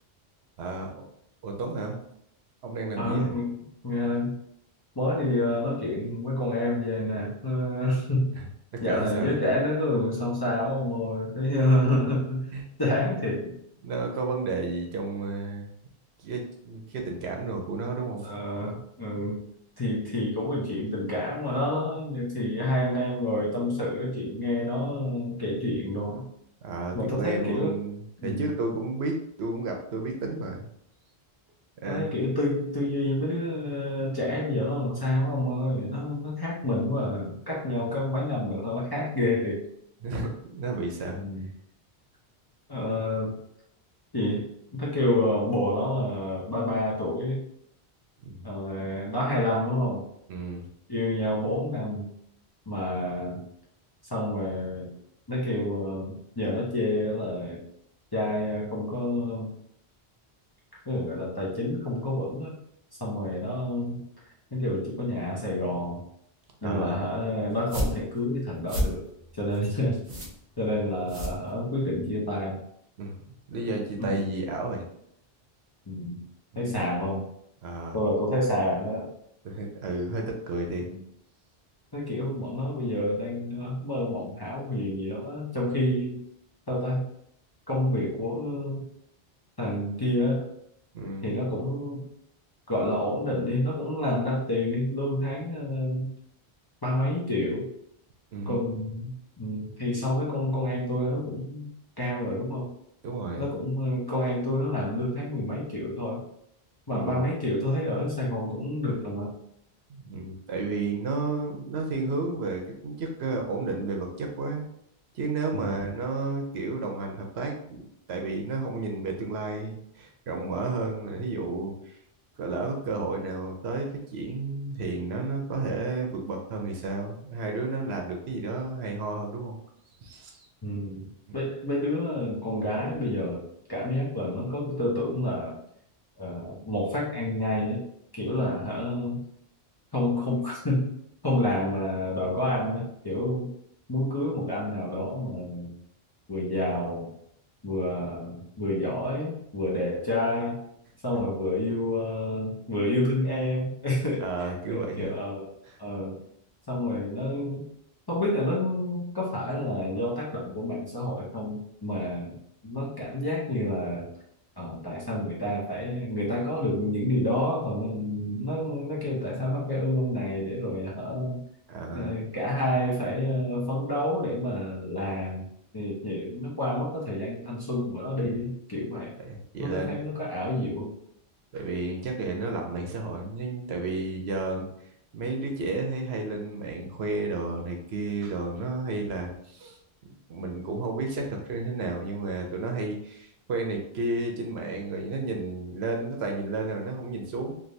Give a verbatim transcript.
À, ủa Tuấn hả? Ông đang làm gì À, vậy? nghe mới đi ờ, nói chuyện với con em về nè. Nó- Tất Dạo cả này sao? đứa trẻ nó cứ sao sao ông ơi, thấy chán thiệt. Nó có vấn đề gì trong ờ, cái, cái tình cảm rồi của nó đúng không? Ờ, ừ. thì thì cũng là chuyện tình cảm mà đó, thì hai anh em rồi tâm sự cái chuyện, nghe nó kể chuyện rồi À, mà thì tôi con thấy em kiểu ừ, thì trước tôi cũng biết, tôi cũng gặp, tôi biết tính mà. tôi thấy À, kiểu tư tư duy với đứa ờ, trẻ bây giờ nó làm sao ông ơi, nó nó khác mình quá à. Cách nhau có mấy năm rồi sao nó khác ghê thiệt. nó bị sao? Ừ. Ờ, gì nó kêu ờ, bồ nó là ba ba tuổi, ờ, nó hai lăm đúng không, Ừ. yêu nhau bốn năm, mà xong rồi nó kêu ờ, giờ nó chê là trai không có, cái gọi là tài chính không có vững á. Xong rồi nó nó kêu là chỉ có nhà ở Sài Gòn, nên là À, hả, nó không thể cưới cái thằng đó được, cho nên cho nên là hả, quyết định chia tay. ừ. Lý do chia tay Ừ. gì ảo vậy? Ừ. Thấy xàm không? À, Tôi là tôi thấy xàm đó. ừ, hơi tức cười thiệt. Cái kiểu bọn nó bây giờ đang ờ, mơ mộng hão huyền gì đó, trong khi sao ta, công việc của thằng kia á, Ừ. thì nó cũng gọi là ổn định đi, nó cũng làm ra tiền đi, lương tháng ờ, ba mấy triệu. Ừ. Còn ừ, thì so với con con em tôi nó cũng cao rồi đúng không, Đúng rồi. nó cũng ờ, con em tôi nó làm lương tháng mười mấy triệu thôi, Ừ. mà ba mấy triệu tôi thấy ở Sài Gòn cũng được rồi mà. Ừ. Tại vì nó nó thiên hướng về cái tính chất ờ, ổn định về vật chất quá, chứ nếu Ừ. mà nó kiểu đồng hành hợp tác, tại vì nó không nhìn về tương lai rộng mở hơn, là ví dụ có lỡ có cơ hội nào tới phát triển thì nó nó có thể vượt bậc hơn thì sao, hai đứa nó làm được cái gì đó hay ho hơn đúng không? Ừ. Ừ. Mấy, mấy đứa con gái bây giờ cảm giác là nó có cái tư tưởng là ờ, một phát ăn ngay á, kiểu là hả, không không không làm mà đòi có ăn á, kiểu muốn cưới một anh nào đó mà vừa giàu, vừa vừa giỏi, vừa đẹp trai, xong rồi vừa yêu ờ, vừa yêu thương em. Ờ, kiểu kiểu vậy kiểu hả? ờ ờ xong rồi nó không biết là nó có phải là do tác động của mạng xã hội không, mà nó cảm giác như là ờ, tại sao người ta phải, người ta có được những điều đó mà mình, nó nó kêu tại sao nó phải ưng ông này, để rồi hở ờ, À, cả hai phải ờ, phấn đấu để mà làm, thì, thì nó qua mất cái thời gian thanh xuân của nó đi, kiểu vậy. vậy, vậy Nó có là thấy nó có ảo diệu không? tại vì chắc là nó lầm mạng xã hội. Nhưng tại vì giờ mấy đứa trẻ thấy hay lên mạng khoe đồ này kia đồ, nó hay là mình cũng không biết xác thực như thế nào, nhưng mà tụi nó hay khoe này kia trên mạng, rồi nó nhìn lên, nó toàn nhìn lên rồi nó không nhìn xuống.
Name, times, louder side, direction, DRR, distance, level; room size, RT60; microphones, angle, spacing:
voice 1, 0.6-1.0 1.4-2.0 2.6-3.3 8.3-9.3 12.5-12.6 13.8-15.7 16.2-18.3 26.6-30.7 31.8-32.1 40.0-41.2 48.3-48.5 50.3-50.7 66.6-67.0 73.0-73.2 73.5-74.9 76.5-76.8 77.6-78.0 79.4-80.9 90.9-91.3 98.3-98.6 103.0-103.4 106.9-107.2 109.9-114.7 115.1-117.8 118.1-122.0 122.4-129.6 130.0-130.5 154.2-155.1 155.7-155.8 171.7-172.3 178.2-178.3 179.2-180.0 181.5-184.7 185.1-189.8 190.0-197.5, right 3 dB, 80° right, 2 dB, 0.9 m, -32 dB
voice 2, 3.0-4.4 5.0-8.4 8.8-12.5 12.8-13.6 18.2-19.4 19.8-26.3 26.9-27.8 28.2-28.5 31.9-39.6 41.1-41.5 42.7-43.3 44.1-47.4 48.4-50.1 50.9-52.1 52.7-53.4 54.1-54.9 55.3-57.6 58.1-59.5 60.9-62.6 63.0-64.0 64.5-66.0 66.6-69.0 69.3-70.0 70.6-72.6 74.0-74.3 75.9-76.2 76.5-77.3 77.9-79.1 80.9-81.0 81.9-86.2 86.7-87.1 87.7-88.8 89.6-90.5 91.2-92.0 92.7-96.1 96.8-97.7 98.5-101.7 102.0-102.7 103.4-106.2 106.9-109.3 115.5-115.9 130.6-133.4 133.7-135.6 136.2-137.8 138.1-139.2 139.9-141.0 141.2-143.5 143.9-145.8 146.3-147.1 147.6-150.6 151.0-154.3 154.6-155.5 155.8-156.2 156.7-157.6 158.1-162.4 162.6-164.1 164.6-171.4 171.9-175.5 175.7-179.2 179.6-180.9, left 1 dB, 25° left, -5 dB, 0.6 m, -29 dB
sound 1, 67.5-72.0, equal, 50° right, 1.0 m, -33 dB
3.4 x 2.6 x 2.7 m, 0.72 s
omnidirectional pair, 1.1 m